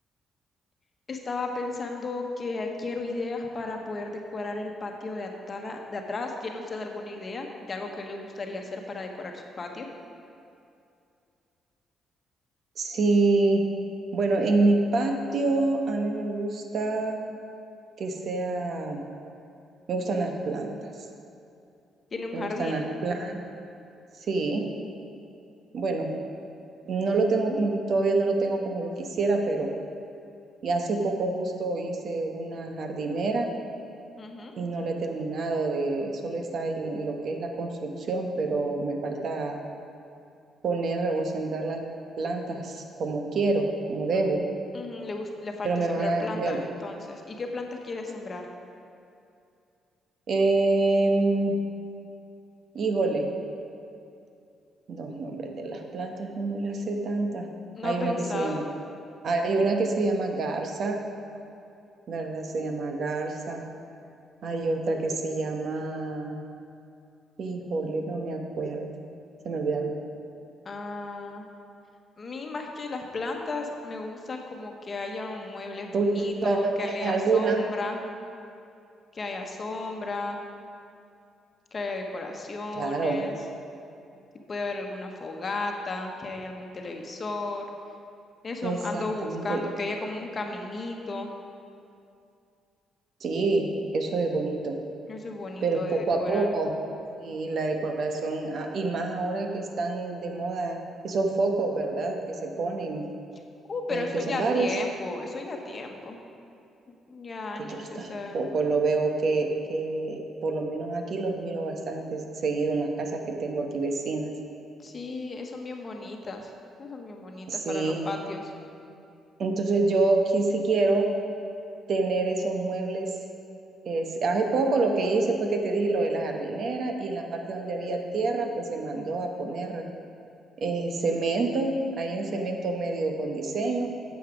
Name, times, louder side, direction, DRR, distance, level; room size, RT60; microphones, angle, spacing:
voice 1, 1.1-9.9 22.1-22.8 34.2-34.5 44.7-48.5 57.7-58.6 70.6-71.5 72.2-78.0 79.1-80.4 81.7-83.3 84.5-87.7 88.4-91.3 95.1-96.5 103.7-106.2 107.1-108.5 114.8-116.5 116.8-118.5, left 3 dB, 40° left, 2 dB, 1.1 m, -34 dB
voice 2, 12.8-13.6 14.1-17.2 18.0-19.0 19.9-20.9 22.3-23.4 24.2-24.7 25.7-26.1 26.9-29.7 30.6-33.5 34.6-39.6 40.6-41.8 42.2-44.4 45.6-46.6 50.3-51.6 52.7-53.3 54.9-57.5 57.8-58.6 59.2-61.0 62.1-63.6 64.4-66.4 67.4-68.9 69.4-69.9 75.9-77.7 82.7-83.2 88.6-89.6 93.2-94.8 95.6-96.7 97.2-100.8 101.0-103.0 103.9-104.7 107.7-114.3 117.5-118.1 119.4-121.1 121.9-123.1 123.8-129.8 130.6-133.9, right 3 dB, 60° right, 3 dB, 1.0 m, -27 dB
9.2 x 7.3 x 5.1 m, 2.5 s
cardioid pair, 90°, 0 cm